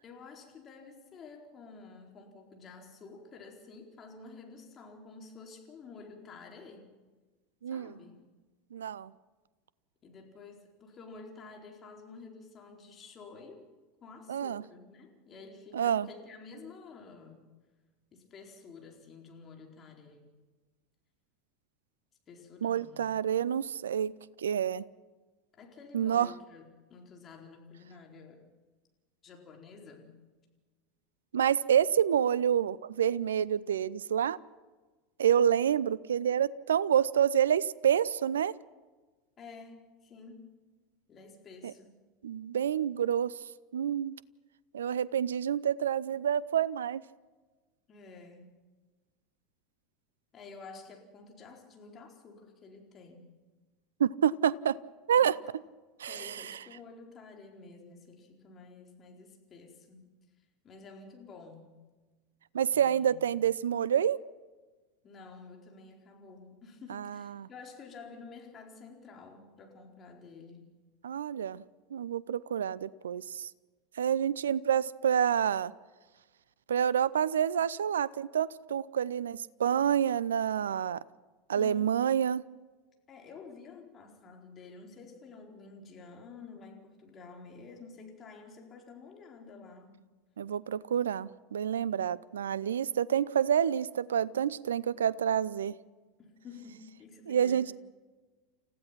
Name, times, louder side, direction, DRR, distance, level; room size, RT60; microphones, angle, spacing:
voice 1, 0.0-6.9 7.7-8.2 10.0-13.6 14.0-17.5 18.1-20.3 22.3-23.2 25.5-28.5 29.2-30.1 39.4-40.5 41.1-42.0 47.9-48.5 50.3-53.3 55.2-55.3 56.1-60.0 60.6-61.8 62.7-63.5 65.0-70.7 81.6-82.1 83.1-90.0 96.2-97.7, left 4 dB, 30° left, 2 dB, 4.4 m, -50 dB
voice 2, 8.7-9.1 14.3-14.6 15.7-16.1 22.6-24.1 24.4-24.8 25.9-26.3 31.3-34.4 35.2-38.5 41.6-41.7 42.2-43.3 43.7-44.1 44.7-47.0 54.0-54.8 55.1-55.4 56.0-56.6 62.5-64.2 66.9-67.5 71.0-71.6 71.9-73.5 74.0-75.7 76.7-81.0 81.5-82.4 90.4-95.7 97.3-97.7, right 9 dB, 75° right, 21 dB, 0.5 m, -28 dB
30.0 x 15.0 x 5.9 m, 1.3 s
figure-of-eight pair, 80°, 0 cm